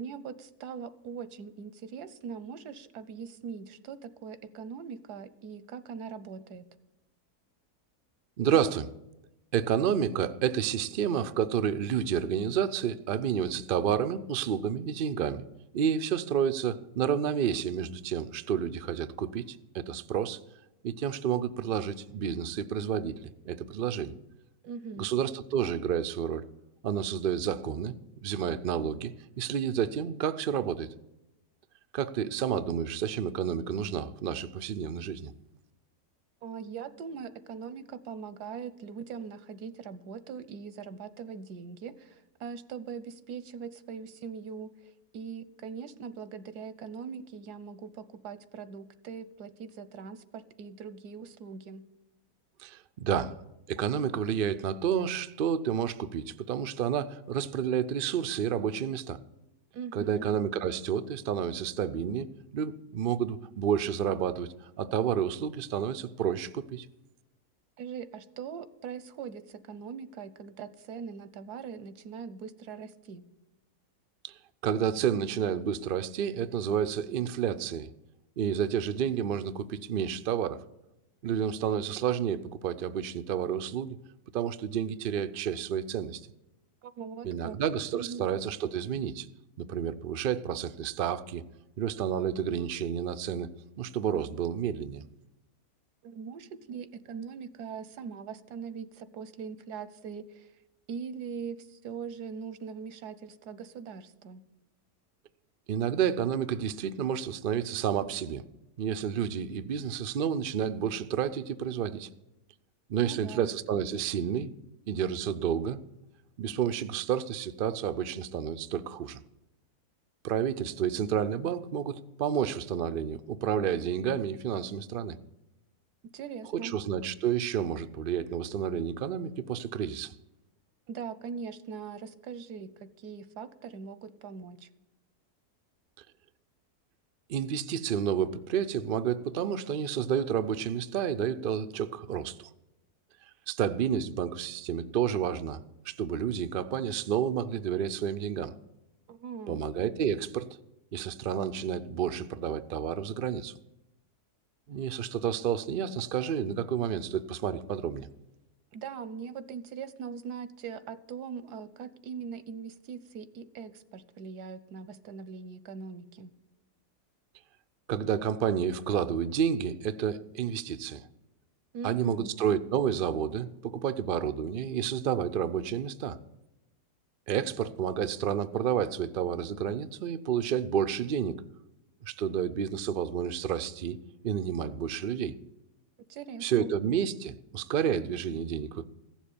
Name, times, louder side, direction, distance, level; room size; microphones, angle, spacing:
voice 1, 0.0-6.7 24.6-25.1 36.4-51.8 59.7-60.3 67.8-73.2 86.8-87.6 87.9-88.2 96.0-100.5 100.9-104.4 113.0-113.5 126.1-126.7 130.9-134.7 149.1-149.6 158.7-166.3 171.7-172.3 186.1-186.7, right 6 dB, 85° right, 1.4 m, -41 dB
voice 2, 8.4-8.9 9.5-15.4 15.7-20.4 20.8-24.2 25.0-26.4 26.8-28.0 28.2-30.9 31.9-35.3 52.6-53.4 53.7-59.2 59.9-66.9 74.2-74.3 74.6-77.9 78.4-80.6 81.2-84.0 84.3-86.2 87.2-89.3 89.6-91.4 91.8-93.5 93.8-95.0 105.7-108.4 108.8-112.1 112.9-114.5 114.9-115.8 116.4-119.2 120.2-125.2 126.5-130.1 137.3-142.5 143.5-145.6 145.9-148.5 149.5-150.5 150.9-153.5 154.7-158.1 167.9-171.0 171.8-176.2 177.3-181.4 182.0-184.0 184.2-185.3 186.4-188.9, right 8 dB, 70° right, 0.5 m, -30 dB
15.0 x 7.3 x 8.5 m
omnidirectional pair, 1.7 m